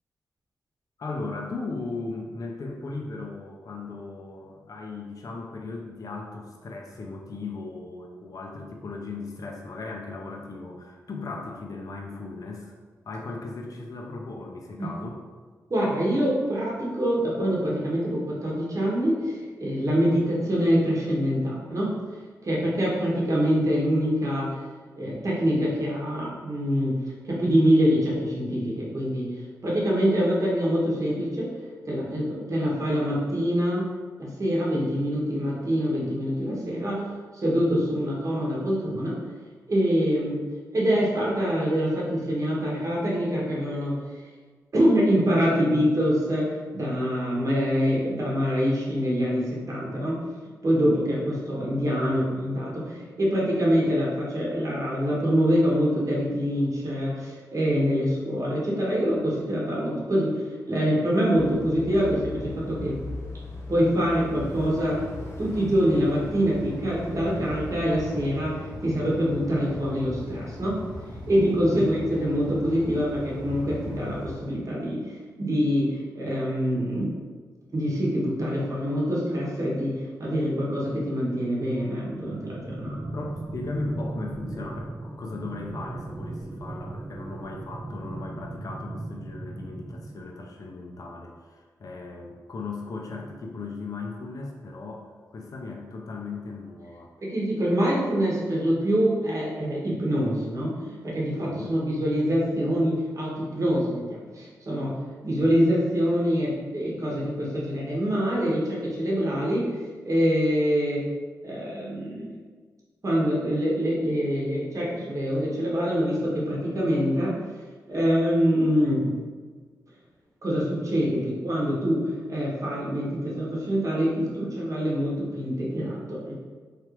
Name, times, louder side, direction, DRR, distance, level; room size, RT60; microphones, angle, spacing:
voice 1, 1.0-12.7 13.1-15.2 52.0-52.2 71.7-71.9 82.9-97.1 101.4-101.7, left 3 dB, 50° left, 1 dB, 0.5 m, -37 dB
voice 2, 15.7-21.9 22.4-24.6 25.0-27.0 27.2-31.5 31.8-33.9 34.2-37.1 37.3-39.2 39.7-40.4 40.7-44.3 44.7-50.2 50.6-63.0 63.7-65.1 65.4-70.8 71.3-77.2 77.7-83.0 97.2-105.0 105.2-111.0 111.4-112.4 113.0-117.4 117.9-119.1 120.4-126.3, equal, 45° right, -5 dB, 1.0 m, -25 dB
sound 1, 61.3-68.2, left 2 dB, 35° left, 1.0 m, -40 dB
sound 2, 64.3-74.4, left 1 dB, 70° left, 0.9 m, -40 dB
sound 3, 82.2-90.2, right 2 dB, 20° right, 0.3 m, -37 dB
3.1 x 2.4 x 3.1 m, 1.5 s
supercardioid pair, 40°, 8 cm